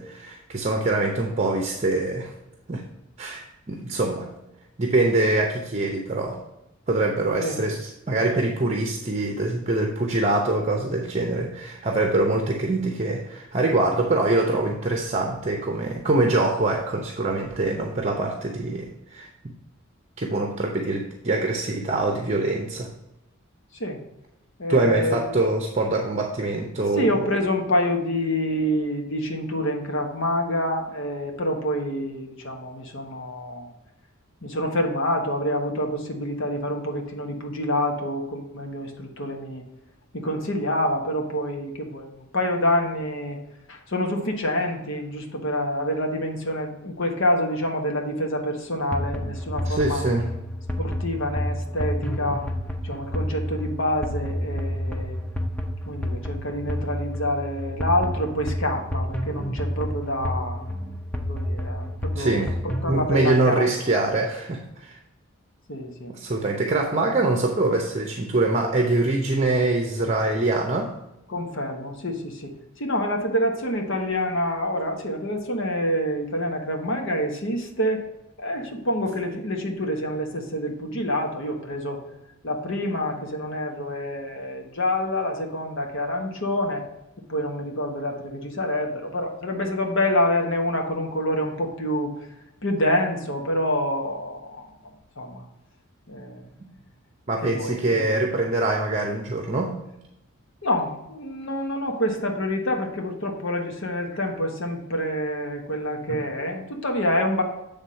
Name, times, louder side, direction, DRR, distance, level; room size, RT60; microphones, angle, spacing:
voice 1, 0.0-2.3 2.7-2.8 3.2-4.3 4.8-6.4 6.9-19.5 20.2-22.9 24.7-27.1 49.7-50.3 62.2-62.6 62.9-65.0 66.1-70.9 97.3-99.8 106.1-106.2, right 2 dB, 30° right, 2 dB, 0.7 m, -24 dB
voice 2, 24.6-25.4 26.9-33.7 34.4-39.6 40.1-43.4 43.7-50.0 50.8-52.4 52.8-55.2 55.9-61.0 61.3-63.7 65.7-66.1 71.3-78.1 78.4-82.0 82.4-86.8 87.3-92.1 92.6-94.7 95.2-95.4 96.1-96.4 97.4-98.1 100.6-107.4, left 1 dB, 60° left, 3 dB, 1.3 m, -27 dB
sound 1, 48.9-63.1, equal, 5° left, 0.7 m, -30 dB
7.9 x 3.5 x 5.6 m, 0.91 s
head